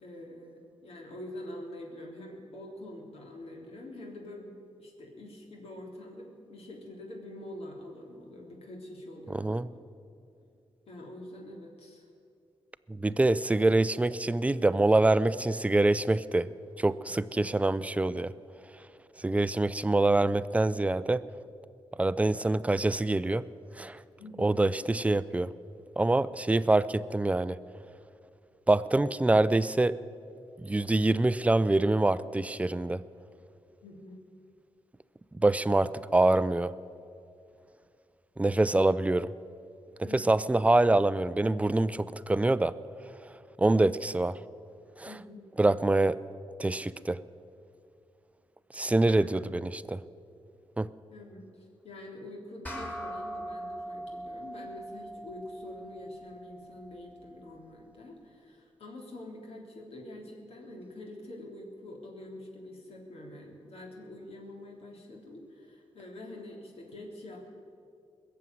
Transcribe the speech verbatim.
Eee, yani o yüzden anlayabiliyorum. Hem o konuda anlayabiliyorum hem de böyle işte iş gibi ortamda bir şekilde de bir mola alanı oluyor. Bir kaçış Hı oluyor. hı. Yani o yüzden evet. Bir de sigara içmek için değil de mola vermek için sigara içmek de çok sık yaşanan bir şey oluyor. Sigara içmek için mola vermekten ziyade arada insanın kaçası geliyor. O da işte şey yapıyor. Ama şeyi fark ettim yani. Baktım ki neredeyse yüzde yirmi falan verimim arttı iş yerinde. Hı hı. Başım artık ağrımıyor. Nefes alabiliyorum. Nefes aslında hala alamıyorum. Benim burnum çok tıkanıyor da. Onun da etkisi var. Hı hı. Bırakmaya teşvikte. Sinir ediyordu beni işte. Hı. Evet. Yani uykuda falan da ben de fark ediyorum. Ben mesela hiç uyku sorunu yaşayan bir insan değildim normalde. Ama son birkaç yıldır gerçekten hani kaliteli uyku alıyormuş gibi hissetmiyorum yani. Zaten uyuyamamaya başladım. Ee, ve hani işte geç yat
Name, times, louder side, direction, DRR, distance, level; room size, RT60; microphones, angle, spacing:
voice 1, 0.0-9.6 10.9-12.1 17.3-17.7 24.2-24.5 33.8-34.2 40.0-40.4 45.1-45.5 49.1-49.3 51.1-67.5, left 1 dB, 70° left, 0 dB, 3.3 m, -45 dB
voice 2, 9.3-9.7 12.9-16.5 16.8-18.3 19.2-21.3 22.0-23.4 23.8-24.0 24.4-25.5 26.0-27.6 28.7-30.0 30.6-33.0 35.3-36.7 38.4-39.3 40.1-42.7 43.6-44.4 45.0-45.1 45.6-46.2 46.6-47.2 48.7-50.0 50.8-50.9, right 2 dB, 10° right, 16 dB, 0.5 m, -25 dB
sound 1, 52.6-57.4, right 1 dB, 15° left, 3.1 m, -41 dB
21.5 x 7.2 x 9.3 m, 2.4 s
cardioid pair, 95°, 11 cm